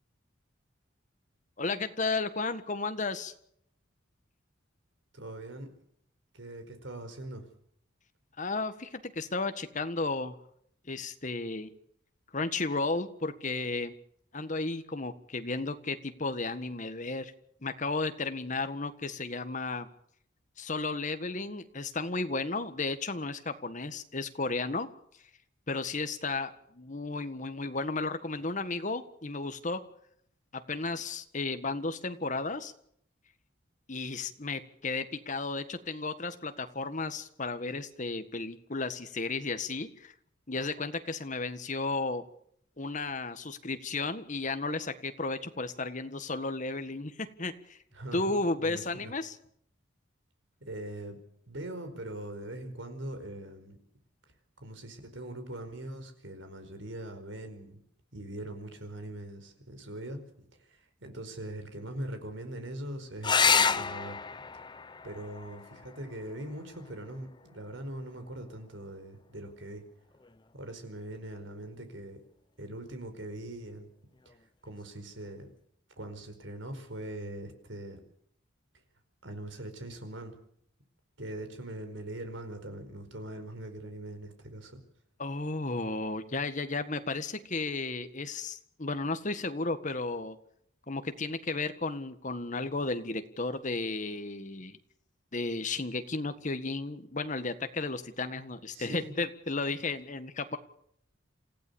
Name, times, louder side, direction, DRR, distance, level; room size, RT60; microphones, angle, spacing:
voice 1, 1.6-3.3 8.4-10.4 10.9-11.7 12.3-13.9 14.3-17.3 17.6-19.9 20.6-24.9 25.7-29.8 30.5-32.7 33.9-40.1 40.5-42.2 42.8-47.8 48.1-49.3 85.2-90.4 90.9-94.8 95.3-100.6, left 3 dB, 40° left, 10 dB, 1.6 m, -33 dB
voice 2, 5.1-5.7 6.3-7.5 47.9-48.2 48.6-49.1 50.6-51.2 51.5-53.8 54.6-57.8 58.1-60.2 60.6-64.2 65.0-69.8 70.5-72.2 72.6-73.9 74.2-74.4 74.6-75.5 76.0-78.0 79.2-80.4 81.2-84.8 98.7-99.1, right 1 dB, 70° right, 8 dB, 4.8 m, -41 dB
sound 1, 63.2-68.3 70.1-70.8 74.2-74.3 74.7-74.8, left 6 dB, 25° left, 0.8 m, -31 dB
27.5 x 15.5 x 7.1 m, 0.68 s
head